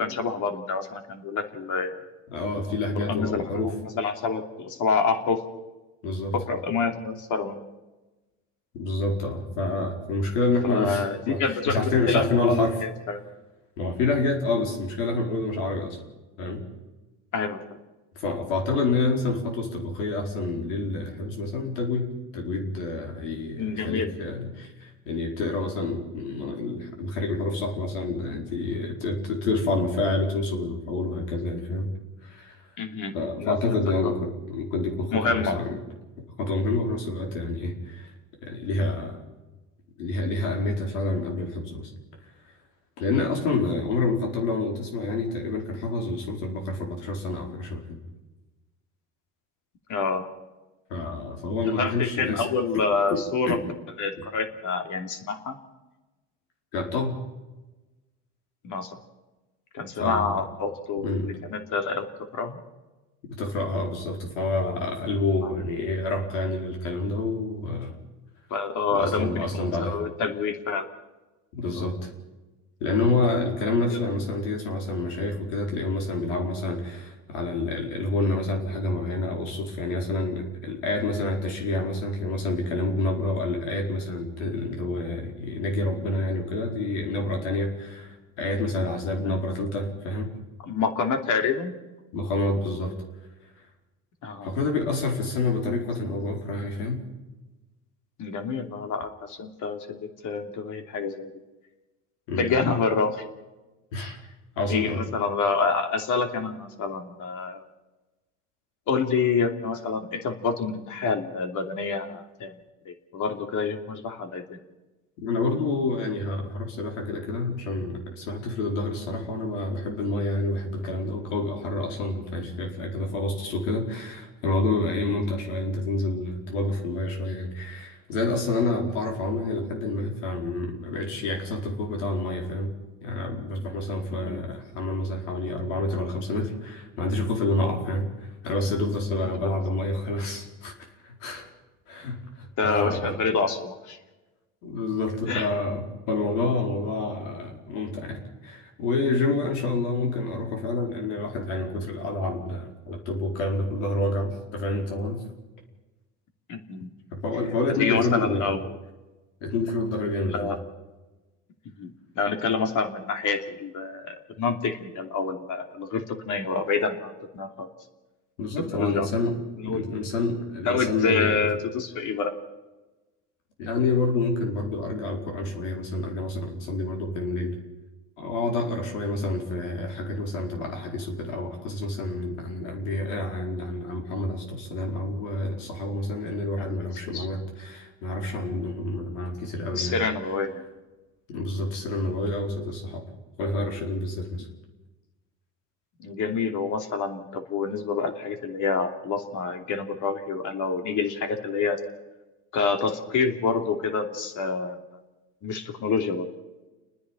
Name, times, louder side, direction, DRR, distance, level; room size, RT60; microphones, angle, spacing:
voice 1, 0.0-2.0 2.9-5.4 6.3-7.6 10.6-13.2 17.3-17.6 23.6-24.1 32.8-33.1 33.4-34.1 35.1-35.6 49.9-50.2 51.8-53.6 54.0-55.6 58.6-58.9 59.7-62.1 62.3-62.6 65.4-65.5 68.5-70.9 71.7-71.9 73.9-74.0 89.1-89.3 90.7-91.7 94.2-94.5 98.2-101.3 102.3-103.2 104.7-107.6 108.9-112.5 112.8-114.6 134.1-134.4 139.4-139.7 142.6-144.0 145.3-145.5 156.5-156.9 157.8-158.7 160.3-160.6 161.8-167.7 168.7-169.1 169.6-169.8 170.6-172.3 186.6-187.3 189.7-190.7 196.0-201.8 202.5-204.8 205.4-206.3, left 5 dB, 55° left, 6 dB, 2.9 m, -27 dB
voice 2, 2.3-3.7 6.0-6.3 8.7-12.8 13.8-16.0 16.4-16.6 18.1-31.9 32.2-32.6 33.1-35.7 36.4-38.1 38.4-39.2 40.0-41.9 43.0-48.0 50.9-52.4 53.1-53.2 53.5-53.6 56.7-57.2 59.9-60.4 61.0-61.3 63.3-67.9 68.9-70.0 71.5-72.1 72.8-90.3 92.1-93.0 94.4-97.0 102.3-102.5 103.9-104.2 104.6-105.0 115.2-132.7 133.0-140.7 141.0-141.5 141.9-143.2 144.6-155.2 157.1-158.5 159.4-160.5 168.4-171.4 173.6-177.6 178.2-189.9 191.3-193.1 193.4-194.5, left 2 dB, 85° left, 2 dB, 4.7 m, -28 dB
29.5 x 10.0 x 9.0 m, 1.1 s
supercardioid pair, 90°, 36 cm